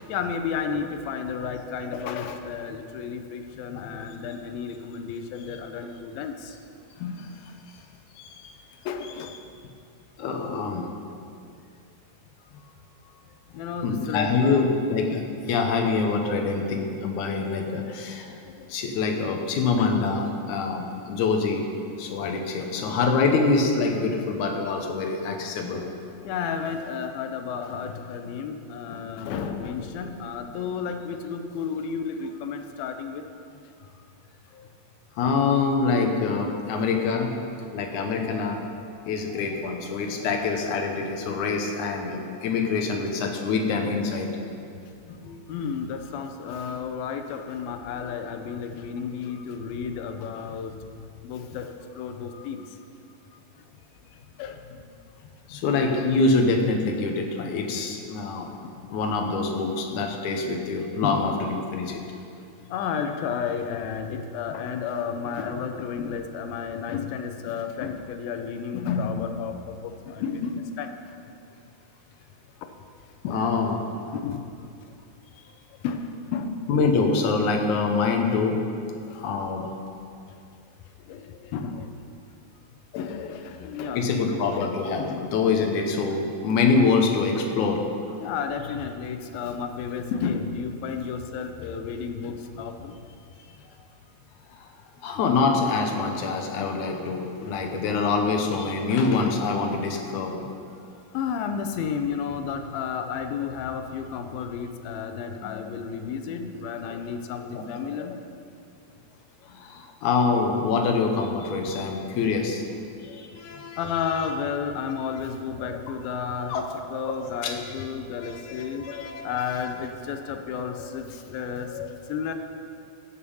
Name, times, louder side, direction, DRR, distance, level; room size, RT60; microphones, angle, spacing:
voice 1, 0.1-6.5 7.0-7.3 8.9-9.3 13.5-14.6 18.3-18.7 19.7-19.9 25.7-25.9 26.2-33.2 37.6-37.7 38.2-38.4 39.3-39.6 42.3-42.6 44.4-44.6 45.1-50.7 51.2-52.7 54.4-54.8 55.5-55.6 59.6-59.8 61.0-61.5 62.7-70.9 73.2-73.6 74.1-74.4 75.8-76.0 76.3-76.6 79.6-79.7 81.1-81.9 82.9-84.7 85.0-85.4 88.2-93.0 101.1-108.2 111.6-111.7 113.0-113.2 113.8-116.6 116.9-122.3, left 6 dB, 85° left, 7 dB, 2.6 m, -32 dB
voice 2, 10.2-10.9 13.8-18.3 18.7-21.7 22.0-25.8 35.2-37.4 37.7-38.6 39.0-44.3 55.5-58.5 58.9-62.0 73.3-73.8 76.7-78.6 79.1-79.7 83.9-87.9 94.5-94.7 95.0-100.5 107.6-107.7 109.6-112.6 113.1-114.3 116.5-116.6 117.1-117.2 117.4-117.6 118.2-119.3, left 4 dB, 65° left, 3 dB, 2.3 m, -25 dB
16.0 x 7.1 x 5.5 m, 2.5 s
omnidirectional pair, 4.1 m